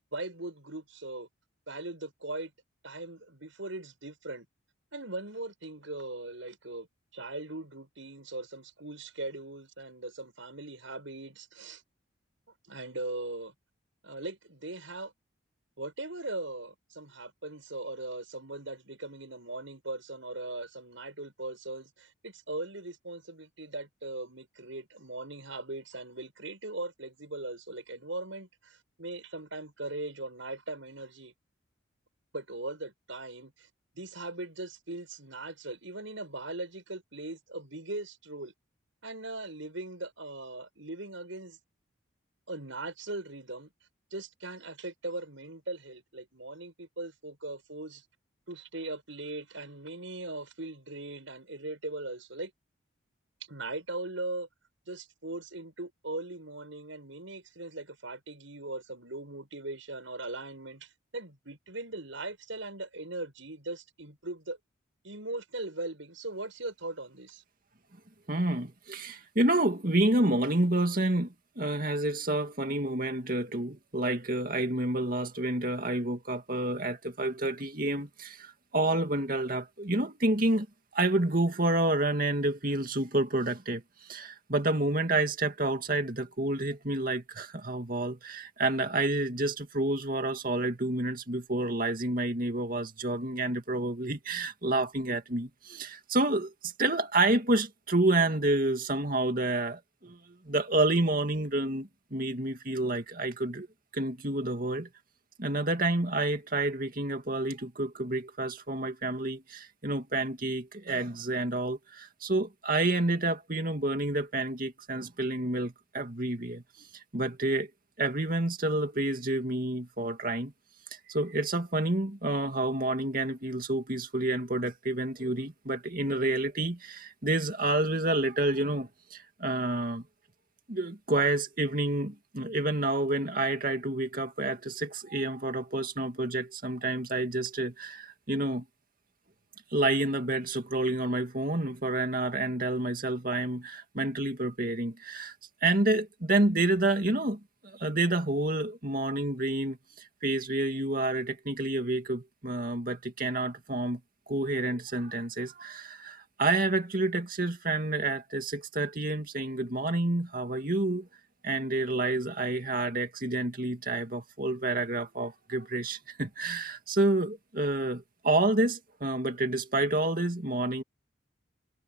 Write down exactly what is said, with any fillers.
Why both groups uh, value the quiet time before it's different. And one more thing, uh, like uh, childhood routines or some school schedules and uh, some family habits, and uh, uh, like they have whatever uh, some happens, uh, or uh, someone that's becoming in a morning person or uh, some night owl persons, it's early responsibility that uh, may create morning habits and will creative or flexible also, like environment may sometime courage or nighttime energy, but over the time this habit just feels natural. Even in a biological plays a biggest role, and uh, living the uh, living against a natural rhythm just can affect our mental health. Like morning people focus forced to stay up late and many uh, feel drained and irritable also. Like night owl uh, just force into early morning and many experience like a fatigue or some low motivation or alignment, that between the lifestyle and the energy just improve the emotional well-being. So what's your thought on this? Hmm. You know, being a morning person uh, has its uh, funny moment uh, too. Like uh, I remember last winter, I woke up uh, at the five thirty a m all bundled up. You know, thinking I would go for a run and feel super productive. But the moment I stepped outside, the cold hit me like a wall, and I just froze for a solid two minutes before realizing my neighbor was jogging and probably laughing at me. So still, I pushed through, and uh, somehow the the early morning run made me feel like I could conquer the world. Another time, I tried waking up early to cook a breakfast for my family, you know, pancake, eggs, and all. So I ended up, you know, burning the pancakes and spilling milk everywhere. But uh, everyone still praised me for trying. So it's a funny uh, how morning can feel so peacefully and productive in theory, but in reality, there's always a little, you know, uh, quiet evening. Even now, when I try to wake up at six a m for a personal project, sometimes I just, uh, you know, lie in the bed scrolling on my phone for an hour and tell myself I am mentally preparing. And then there is the, you know, uh, there the whole morning brain phase where you are technically awake, uh, but cannot form coherent sentences. I have actually texted friend at six thirty a m saying good morning, how are you? And they realized I had accidentally typed a full paragraph of gibberish. So uh, all this, uh, but despite all this, morning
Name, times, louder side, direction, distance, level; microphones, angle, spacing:
voice 1, 0.1-1.3 1.7-2.5 2.8-4.5 4.9-6.9 7.1-11.8 12.7-13.5 14.0-15.1 15.8-31.3 32.3-33.7 33.9-38.5 39.0-41.6 42.5-43.7 44.1-48.0 48.5-52.5 53.5-54.5 54.9-64.6 65.0-67.4, right 2 dB, 75° right, 7.1 m, -39 dB
voice 2, 68.3-80.7 80.9-100.2 100.4-103.7 103.9-104.9 105.4-116.6 116.9-117.7 118.0-120.5 121.1-130.0 130.7-138.6 139.7-145.3 145.6-154.0 154.3-161.1 161.4-170.8, right 2 dB, 45° right, 2.4 m, -29 dB
head